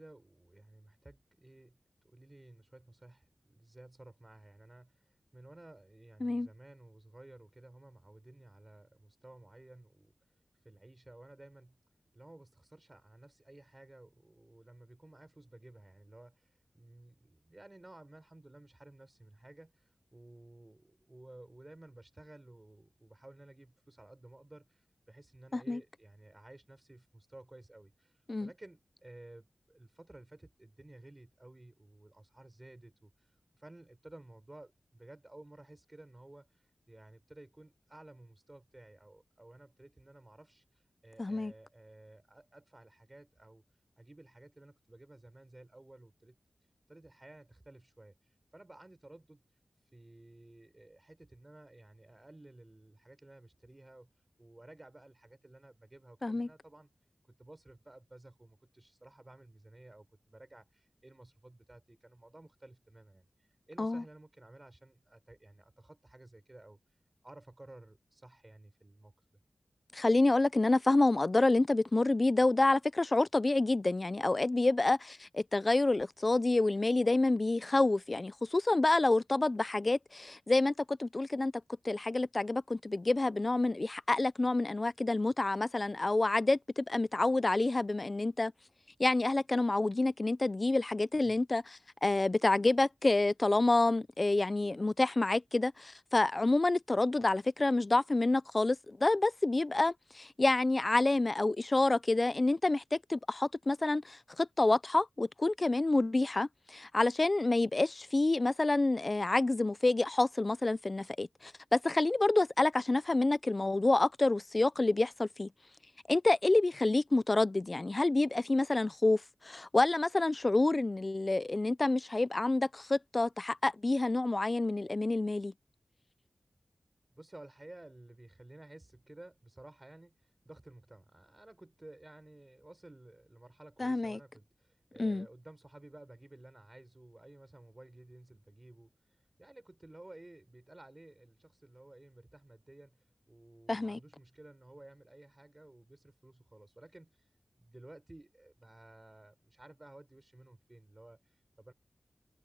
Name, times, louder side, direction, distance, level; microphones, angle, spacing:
voice 1, 0.0-1.8 2.0-10.1 10.6-11.8 12.1-43.6 44.0-46.4 46.9-49.4 49.9-54.1 54.4-56.9 57.3-69.4 91.2-91.4 127.1-147.3 147.6-151.7, right 2 dB, 25° right, 5.1 m, -55 dB
voice 2, 41.2-41.5 56.2-56.5 63.8-64.0 69.9-81.5 81.8-88.5 89.0-115.5 116.1-125.5 133.8-134.2 135.0-135.3 143.7-144.0, left 2 dB, 35° left, 0.6 m, -28 dB
wide cardioid pair, 75°, 0 cm